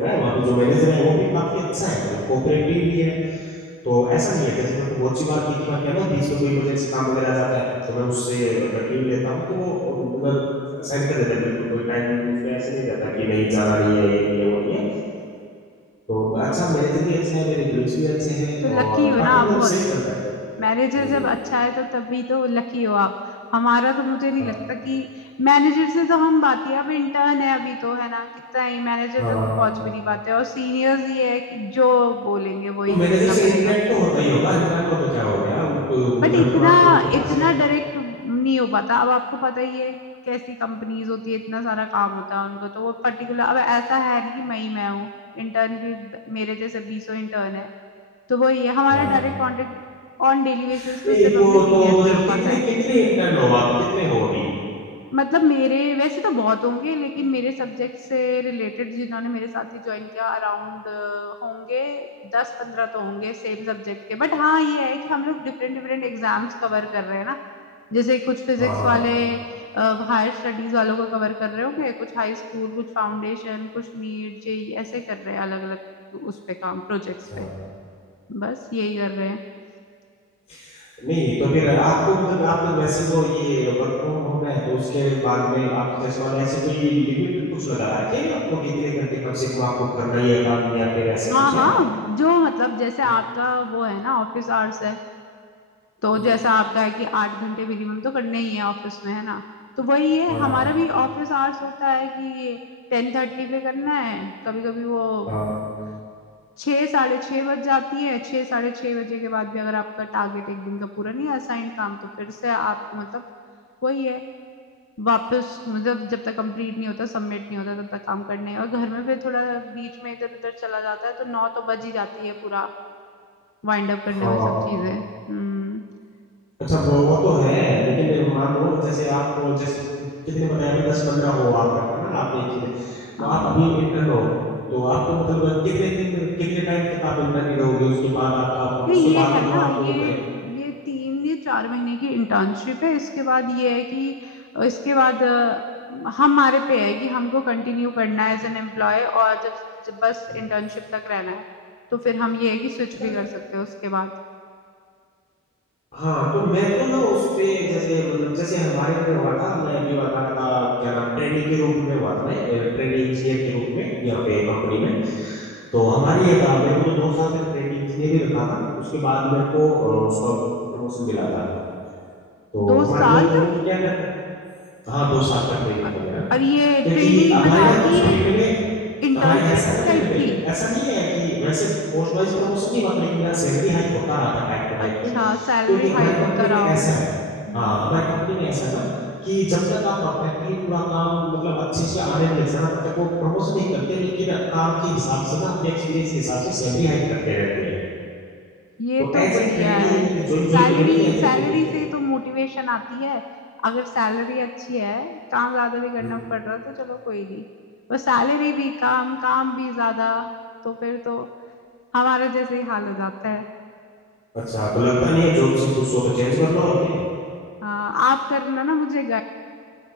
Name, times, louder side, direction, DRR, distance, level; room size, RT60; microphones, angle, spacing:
voice 1, 0.0-3.5 3.8-10.4 10.7-14.8 16.1-20.3 21.0-21.3 24.4-24.5 29.2-29.5 32.9-37.4 48.9-49.2 50.8-54.5 68.6-69.0 77.3-77.5 80.5-91.7 96.1-96.3 100.3-100.6 105.3-105.5 124.1-124.5 126.6-134.3 134.7-140.2 153.0-153.1 155.9-171.4 172.5-174.1 174.9-176.2 176.8-178.5 179.1-185.1 185.7-187.1 187.5-197.7 199.0-201.7 206.0-206.3 214.3-217.0, equal, 30° left, -7 dB, 5.1 m, -21 dB
voice 2, 18.6-19.7 20.6-28.3 28.5-29.3 29.6-33.7 36.2-40.0 40.3-45.1 45.4-47.7 48.3-49.8 50.2-52.6 55.1-62.1 62.3-67.4 67.9-75.8 76.1-77.5 78.3-79.4 91.3-95.0 96.0-99.4 99.8-102.6 102.9-105.3 106.6-113.2 113.8-114.2 115.0-122.7 123.6-125.8 133.2-133.6 138.9-145.6 145.9-149.6 149.8-151.4 151.9-154.1 172.6-173.5 175.8-175.9 176.3-178.2 179.0-180.4 184.8-187.0 187.5-187.8 198.8-200.1 200.5-203.2 203.6-207.4 207.9-210.3 210.6-211.3 211.9-213.4 217.6-219.2, left 4 dB, 80° left, 8 dB, 0.9 m, -22 dB
28.5 x 22.0 x 5.5 m, 2.1 s
head